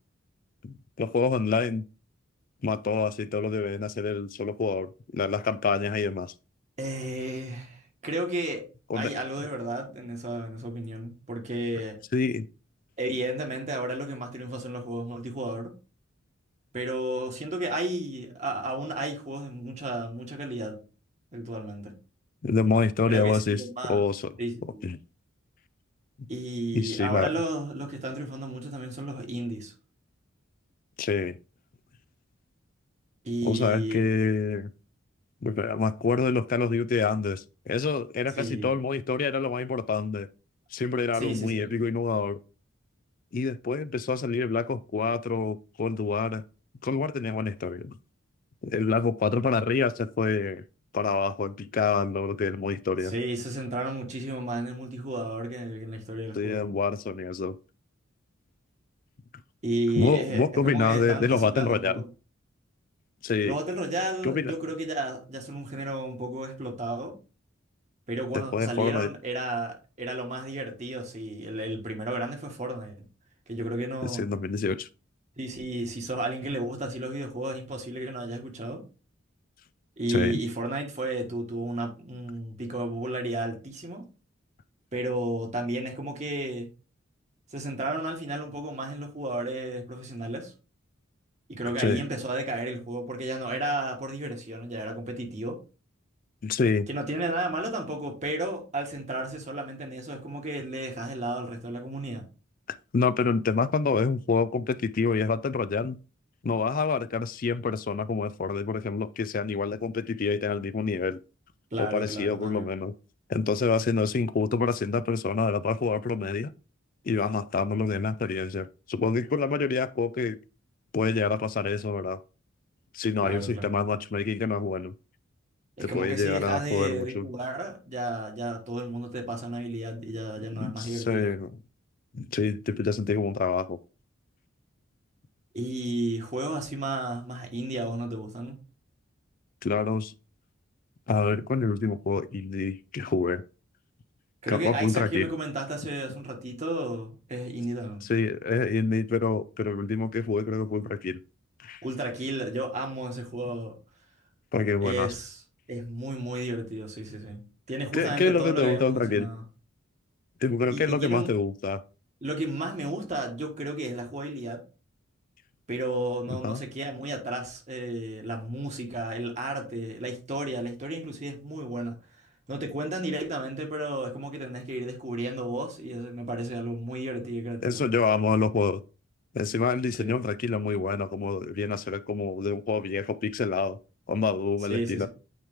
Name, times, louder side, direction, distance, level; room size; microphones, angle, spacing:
voice 1, 0.6-1.8 2.6-6.3 8.9-9.1 12.1-12.5 22.4-23.6 23.9-24.3 24.8-25.0 26.2-26.3 26.7-27.3 31.0-31.4 33.4-34.7 35.4-40.3 40.7-42.4 43.3-46.4 46.8-48.0 48.6-50.6 50.9-53.1 56.4-57.5 60.0-62.0 63.2-63.6 64.2-64.5 68.3-69.1 74.0-74.9 80.1-80.4 91.8-92.0 96.4-96.9 102.9-106.0 106.4-111.2 111.8-112.9 113.3-116.5 117.1-120.4 120.9-122.2 122.9-124.9 125.8-127.2 130.4-131.5 132.1-133.8 139.6-140.1 141.1-143.4 144.5-145.3 148.1-151.2 151.6-151.8 154.5-155.1 157.9-159.3 160.4-161.8 166.4-166.6 177.6-178.8 179.3-183.8 184.1-185.1, left 4 dB, 45° left, 0.4 m, -27 dB
voice 2, 6.8-8.6 8.9-12.0 13.0-15.7 16.7-20.8 21.3-21.9 23.1-24.0 24.4-24.8 26.3-29.7 33.2-34.0 38.3-38.7 41.1-41.7 53.0-56.7 59.6-62.1 63.4-67.2 68.1-73.0 73.5-74.2 75.4-78.8 80.0-84.1 84.9-86.7 87.5-90.5 91.5-95.6 96.9-102.2 111.7-112.6 123.2-123.8 125.8-131.3 135.5-138.6 144.4-148.1 151.8-153.8 154.8-155.4 155.7-159.4 160.7-161.3 162.2-164.6 165.7-172.0 172.5-177.8 180.0-180.1 184.7-185.1, right 1 dB, 35° right, 1.5 m, -33 dB
8.9 x 3.3 x 3.5 m
head